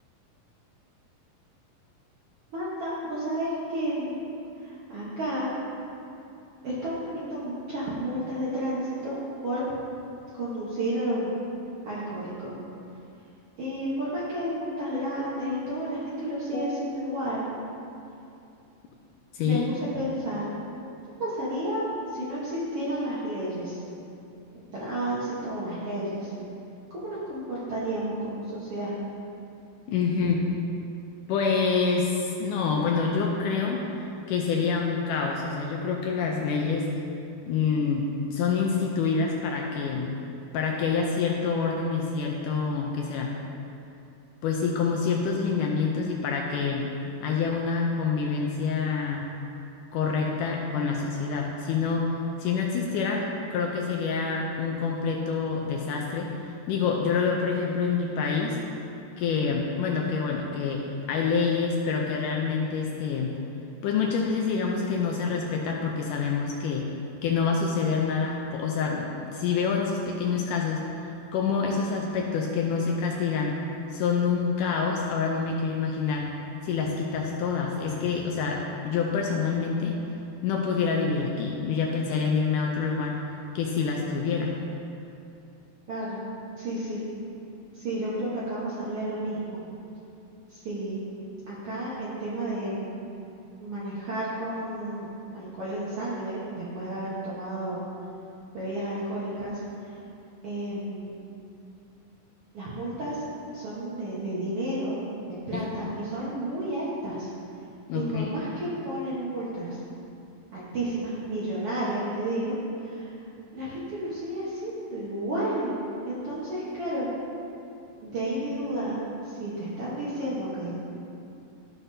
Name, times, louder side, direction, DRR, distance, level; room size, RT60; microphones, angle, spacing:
voice 1, 2.5-4.2 4.6-5.6 6.6-9.2 9.4-9.6 10.3-11.3 11.8-12.5 13.6-17.4 19.4-20.5 21.2-21.8 22.1-23.8 24.7-26.3 26.9-28.9 30.2-30.3 85.9-86.2 86.6-87.0 87.7-89.6 90.5-92.9 93.6-97.8 98.5-99.6 100.4-101.2 102.5-103.2 103.5-105.0 105.3-107.3 107.9-109.8 110.5-113.1 113.5-115.7 116.0-117.1 118.0-119.0 119.2-120.8, right 1 dB, 60° right, -9 dB, 1.5 m, -31 dB
voice 2, 19.3-19.6 29.9-30.4 31.3-33.9 34.3-36.9 37.5-40.1 40.5-43.3 44.4-46.9 47.2-49.2 49.9-52.1 52.4-56.3 56.7-58.6 59.2-63.3 63.8-66.9 67.2-70.8 71.3-73.6 73.9-76.3 76.6-79.9 80.4-83.2 83.6-84.5 105.5-105.7 107.9-108.3, left 5 dB, 80° left, 0 dB, 2.0 m, -27 dB
13.5 x 5.8 x 2.7 m, 2.7 s
omnidirectional pair, 4.1 m